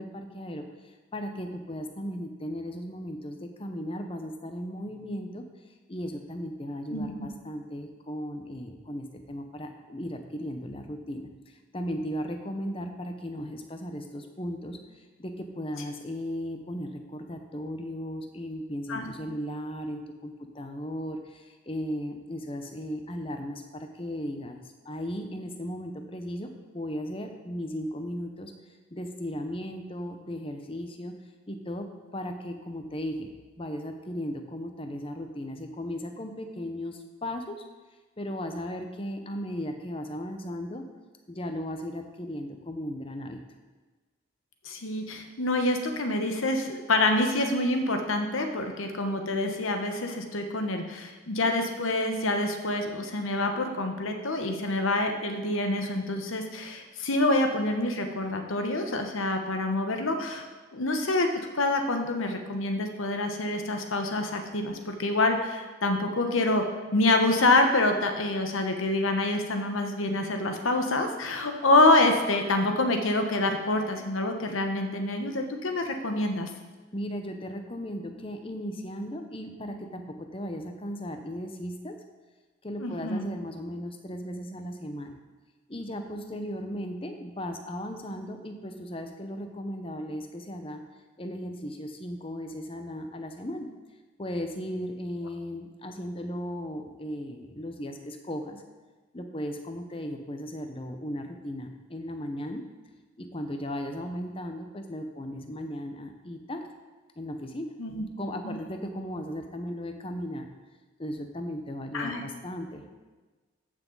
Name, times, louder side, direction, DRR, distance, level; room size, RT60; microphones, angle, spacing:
voice 1, 0.0-5.4 5.9-14.8 15.2-24.6 24.8-28.5 28.9-31.1 31.5-31.9 32.1-33.3 33.6-37.6 38.2-40.8 41.3-43.4 76.9-80.0 80.3-81.9 82.6-85.2 85.7-90.8 91.2-93.7 94.2-98.6 99.1-102.6 103.2-106.7 107.2-107.7 108.2-110.5 111.0-112.8, equal, 25° left, 5 dB, 0.8 m, -36 dB
voice 2, 44.6-60.5 60.7-61.3 61.6-66.6 66.9-76.5 82.8-83.2 107.8-108.0 108.4-108.6 111.9-112.2, left 2 dB, 85° left, 5 dB, 1.1 m, -26 dB
14.0 x 6.1 x 4.0 m, 1.3 s
head